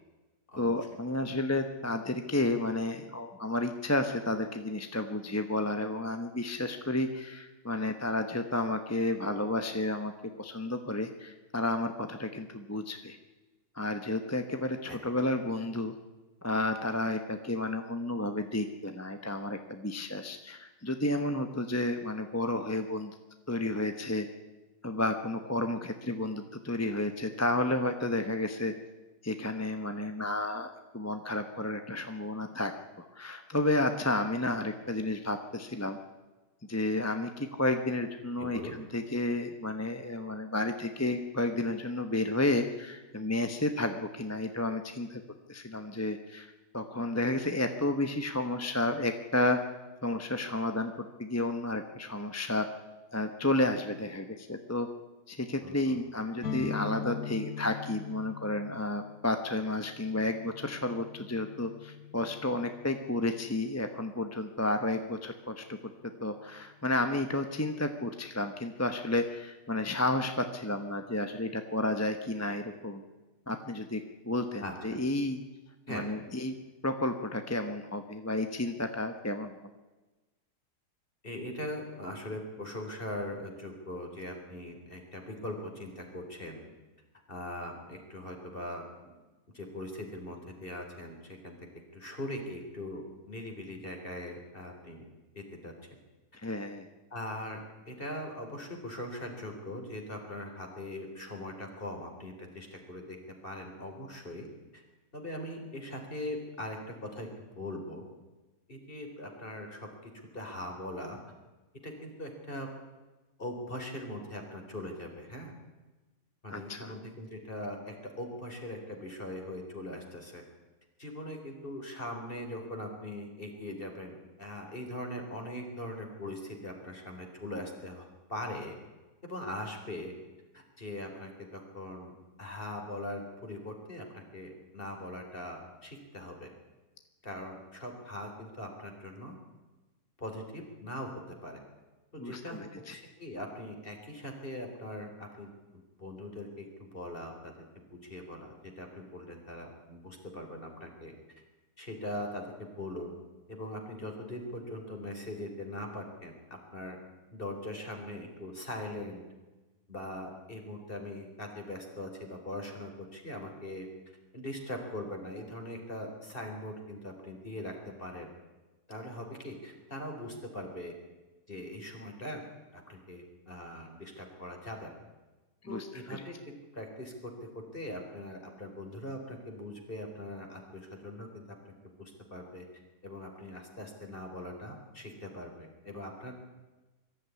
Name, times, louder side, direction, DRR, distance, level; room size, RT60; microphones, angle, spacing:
voice 1, 0.6-10.1 10.4-13.2 13.7-15.9 16.4-23.1 23.5-24.3 24.8-28.7 29.2-32.7 33.0-36.0 36.7-38.6 38.9-45.2 45.5-49.6 50.0-52.7 53.1-54.9 55.3-65.8 66.2-73.0 73.5-75.4 75.9-76.6 76.8-79.5 96.4-96.9 116.5-116.9 142.2-142.9 175.6-176.2, left 2 dB, 10° left, 7 dB, 0.8 m, -31 dB
voice 2, 38.4-38.7 55.6-56.0 74.6-75.0 75.9-76.1 81.2-86.6 87.3-88.8 89.5-91.6 91.9-95.1 95.3-95.7 97.1-97.6 97.8-103.2 103.4-104.5 104.7-104.8 105.1-108.0 108.7-111.2 111.8-112.7 113.4-115.5 116.4-120.4 121.0-128.0 128.3-128.7 129.2-130.1 130.5-136.5 137.2-139.4 140.2-141.6 142.1-147.5 147.9-151.1 151.8-153.1 153.5-156.3 156.7-157.0 157.3-159.2 159.9-163.9 164.3-168.3 168.9-170.9 171.5-172.4 172.7-175.0 175.7-176.4 176.7-181.4 182.0-182.7 183.0-186.4, left 1 dB, 30° left, 2 dB, 4.1 m, -41 dB
sound 1, 56.4-64.0, left 7 dB, 65° left, 1.9 m, -42 dB
22.5 x 14.0 x 9.6 m, 1.2 s
omnidirectional pair, 1.8 m